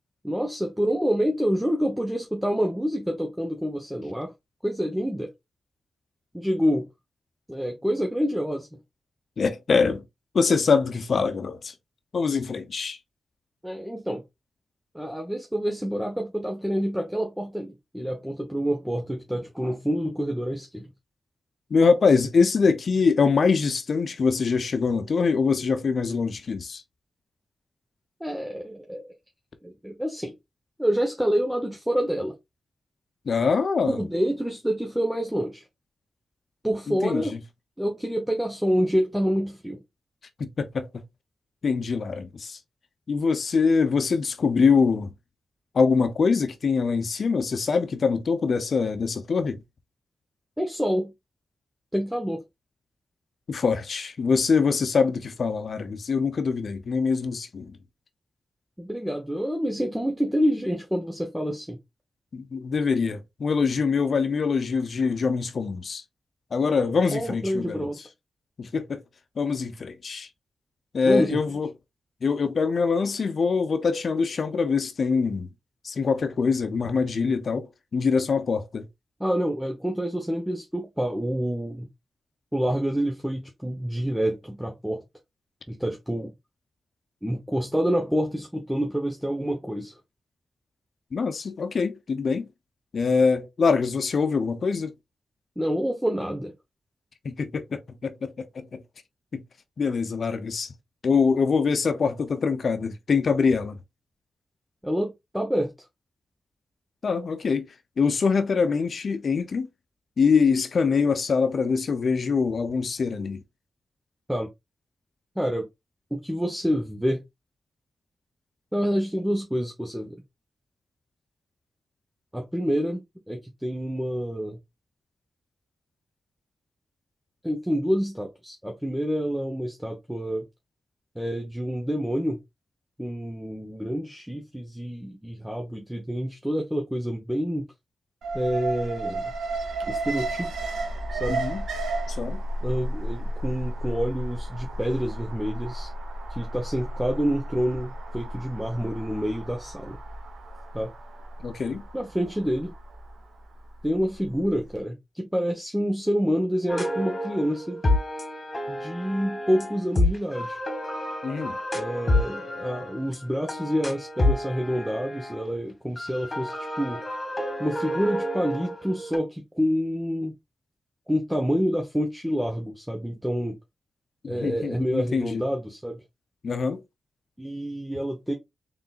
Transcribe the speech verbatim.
Nossa, por um momento eu juro que eu podia escutar uma música tocando com você no ar. Coisa linda. Digo, é, coisa grandiosa. É, é, você sabe do que fala, garoto. Vamos em frente. É, então, a, a vez que eu vi esse buraco é porque eu tava querendo ir para aquela porta ali. Ele aponta para uma porta que tá, tipo, no fundo do corredor à esquerda. Meu rapaz, esse daqui é o mais distante que você já chegou na torre ou você já foi mais longe que isso? É, é, assim, eu já escalei o lado de fora dela. Por Ah, dentro, isso daqui foi o mais longe. Por fora, entendi. eu queria pegar sol um dia que tava muito frio. Entendi, Largas. E você, você descobriu alguma coisa que tenha lá em cima? Você sabe que está no topo dessa, dessa torre? Tem sol, tem calor. Forte. Você, você sabe do que fala, Largas. Eu nunca duvidei, nem mesmo um segundo. Obrigado. Eu me sinto muito inteligente quando você fala assim. Deveria. Um elogio meu vale mil elogios de, de homens comuns. Agora, vamos em Oh, frente, meu grande garoto. brother. Vamos em frente. É, Vamos em eu frente. vou, eu, eu pego minha lança e vou, vou tateando o chão para ver se tem, se tem qualquer coisa, alguma armadilha e tal, em direção à porta. Ah, não. É, quanto a isso, você nem precisa se preocupar. O, o Largas, ele foi, tipo, direto pra porta. Ele tá, tipo, encostado na porta, escutando pra ver se tem alguma coisa. Nossa, ok, tudo bem. É, Largas, você ouve alguma coisa? Não ouvo nada. Beleza, Largas. Eu, eu vou ver se a porta tá trancada. Tento abrir ela. Ela tá aberta. Tá, ok. Eu sorrateiramente entro e escaneio a sala para ver se eu vejo algum ser ali. Tá. Cara, o que você vê... Na verdade, tem duas coisas que você vê. A primeira é que tem uma... Tem, tem duas estátuas. A primeira, ela é uma estátua é, de um demônio com grandes chifres e, e rabo e tridente, toda aquela coisa bem é, estereotipo, sabe? Uhum, só. Ah, é, com, com olhos de pedras vermelhas, que está sentado num trono feito de mármore no meio da sala, tá? Ok. Na frente dele tem uma figura, cara, que parece um ser humano desenhado por uma criança de poucos anos de idade. Uhum. É, a- os braços e as pernas são arredondados, ela é como se ela fosse tipo uma figura de palito, só que com, com o tamanho da fonte largo, sabe? Então é, é meio Entendi. arredondado, sabe? Aham. E ela tem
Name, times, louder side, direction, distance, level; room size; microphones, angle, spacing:
voice 1, 0.2-4.3 4.6-5.3 6.3-6.9 7.5-8.7 13.6-14.2 14.9-20.9 28.2-29.1 29.6-30.3 30.8-32.3 33.8-35.7 36.6-37.3 37.8-39.8 50.6-51.1 51.9-52.4 58.8-61.8 67.1-68.0 71.0-71.4 79.2-81.9 82.5-85.0 85.7-86.3 87.2-90.0 95.6-96.5 104.8-105.7 114.3-114.5 115.4-115.7 116.1-117.2 118.7-120.2 122.3-124.6 127.4-130.4 131.1-132.4 133.0-137.7 138.3-139.2 139.9-140.5 141.1-141.4 142.6-145.9 146.3-150.0 150.7-150.9 151.9-152.7 153.8-157.8 158.7-160.6 161.7-167.0 167.6-170.3 171.1-173.6 174.3-176.0 177.4-178.3, equal, 5° right, 1.1 m, -27 dB
voice 2, 9.4-10.0 10.3-11.7 12.1-13.0 21.7-26.8 33.3-34.1 36.9-37.4 40.4-41.0 41.6-42.6 43.1-45.1 45.7-49.6 53.5-57.8 62.3-66.0 66.5-67.9 68.6-69.0 69.4-70.3 70.9-71.7 72.2-75.5 75.8-78.9 91.1-92.5 92.9-94.9 97.2-98.8 99.3-99.4 99.8-100.7 101.0-103.8 107.0-107.7 108.0-109.7 110.2-113.4 141.3-141.6 142.1-142.4 151.4-151.8 161.2-161.6 174.2-175.4 176.4-176.8, left 5 dB, 65° left, 0.8 m, -24 dB
Alarm, 138.2-154.3 154.6-154.7, right 2 dB, 85° right, 1.1 m, -33 dB
Lo-Fi melody, 156.7-165.4 166.0-169.2, left 1 dB, 35° left, 2.4 m, -29 dB
3.9 x 3.7 x 2.5 m
cardioid pair, 50°, 0 cm